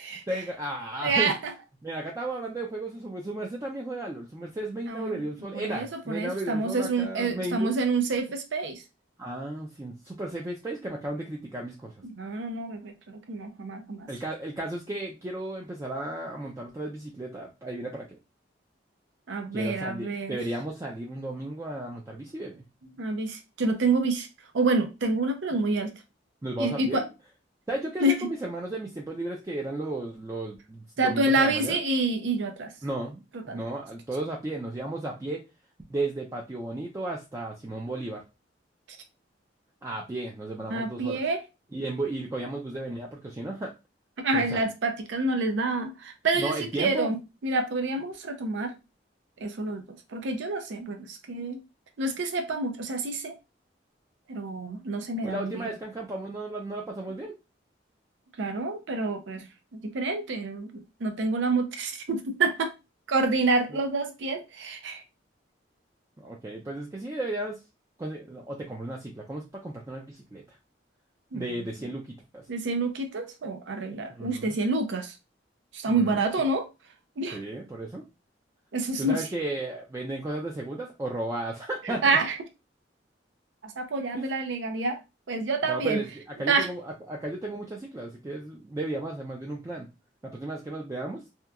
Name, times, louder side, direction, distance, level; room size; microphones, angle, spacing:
voice 1, 0.3-1.3 1.8-7.7 9.2-11.9 14.1-18.1 19.5-22.6 26.4-27.1 27.7-31.8 32.8-35.4 35.9-38.2 39.8-41.2 41.7-43.7 44.3-44.7 46.4-47.2 55.2-57.3 66.2-67.6 68.0-70.6 71.3-72.4 74.1-74.5 75.9-76.2 77.3-78.0 79.0-82.2 84.1-84.3 85.7-86.1 86.4-89.9 90.2-91.2, right 2 dB, 15° right, 0.3 m, -34 dB
voice 2, 1.0-1.4 4.9-5.2 5.6-8.8 12.0-14.1 19.3-20.4 23.0-24.3 24.5-25.9 26.6-27.0 28.0-28.2 31.0-32.7 33.5-33.6 40.7-41.4 44.2-47.2 47.4-48.7 49.4-49.8 50.1-51.6 52.0-53.3 54.3-55.7 58.4-59.5 59.7-60.7 61.0-62.7 63.1-65.0 71.3-71.5 72.5-75.1 75.7-76.7 77.2-77.4 78.7-79.2 81.8-82.4 83.6-85.0 85.3-86.0 86.5-86.7, right 3 dB, 80° right, 0.5 m, -28 dB
2.8 x 2.2 x 2.3 m
head